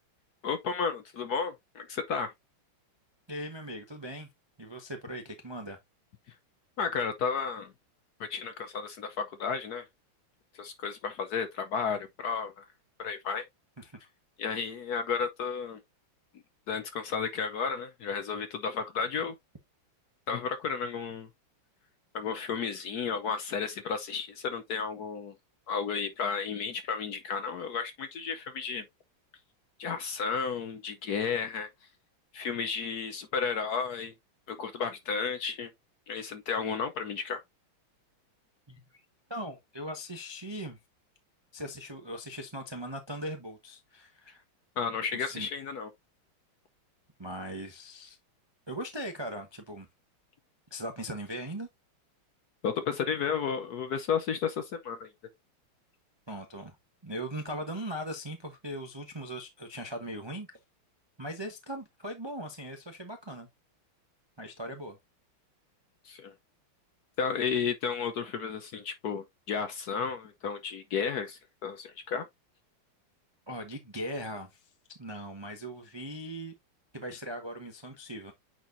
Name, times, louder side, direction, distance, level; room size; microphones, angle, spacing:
voice 1, 0.4-2.3 6.8-7.7 8.2-9.8 10.5-12.6 13.0-13.4 14.4-15.8 16.7-19.3 20.3-21.3 22.1-25.3 25.7-28.8 29.8-31.7 32.3-34.1 34.5-35.7 36.1-37.4 44.8-45.9 52.6-55.1 66.0-66.3 67.2-72.3, left 6 dB, 65° left, 1.1 m, -33 dB
voice 2, 3.3-4.3 4.6-5.8 13.8-14.0 38.7-39.0 39.3-40.8 41.5-44.4 45.1-45.5 47.2-48.2 48.7-49.9 50.7-51.7 56.3-56.8 57.0-60.5 61.2-63.5 64.4-65.0 73.5-74.6 75.0-76.5 76.9-78.3, equal, 25° right, 0.5 m, -39 dB
8.9 x 4.4 x 2.6 m
omnidirectional pair, 2.3 m